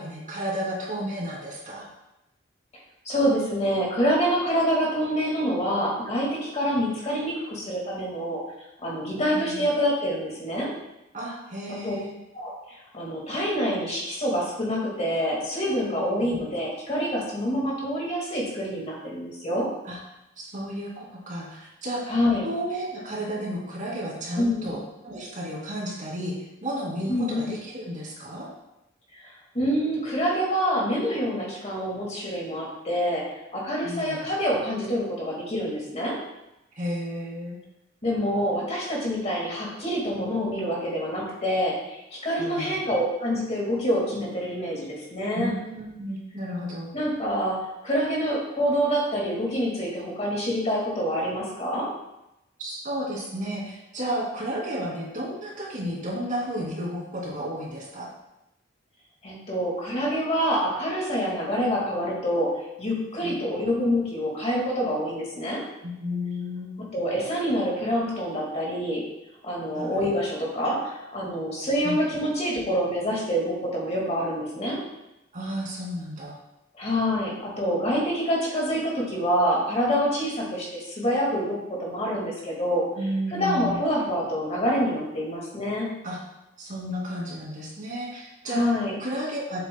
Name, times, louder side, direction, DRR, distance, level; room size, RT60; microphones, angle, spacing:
voice 1, 0.0-1.9 9.3-9.7 11.1-12.1 16.2-16.4 19.8-20.0 20.4-22.1 22.4-26.3 26.6-28.5 33.8-34.3 36.8-37.6 42.4-42.8 45.4-46.9 52.6-58.1 63.2-63.4 65.8-66.7 69.7-70.1 71.8-72.0 75.3-76.3 83.0-83.8 86.0-86.2 86.6-88.6 89.0-89.6, equal, 45° right, -5 dB, 2.6 m, -32 dB
voice 2, 3.1-8.4 8.8-10.7 11.7-12.0 12.3-19.7 22.1-22.5 24.4-24.7 27.1-27.5 29.2-29.3 29.5-33.2 33.5-36.1 38.0-41.7 42.2-45.5 46.9-47.6 47.8-51.9 59.2-62.5 62.8-65.6 66.9-69.0 69.4-74.8 76.8-82.8 83.3-85.9 88.5-88.9, equal, 35° left, -3 dB, 2.0 m, -26 dB
8.3 x 7.6 x 2.3 m, 0.91 s
head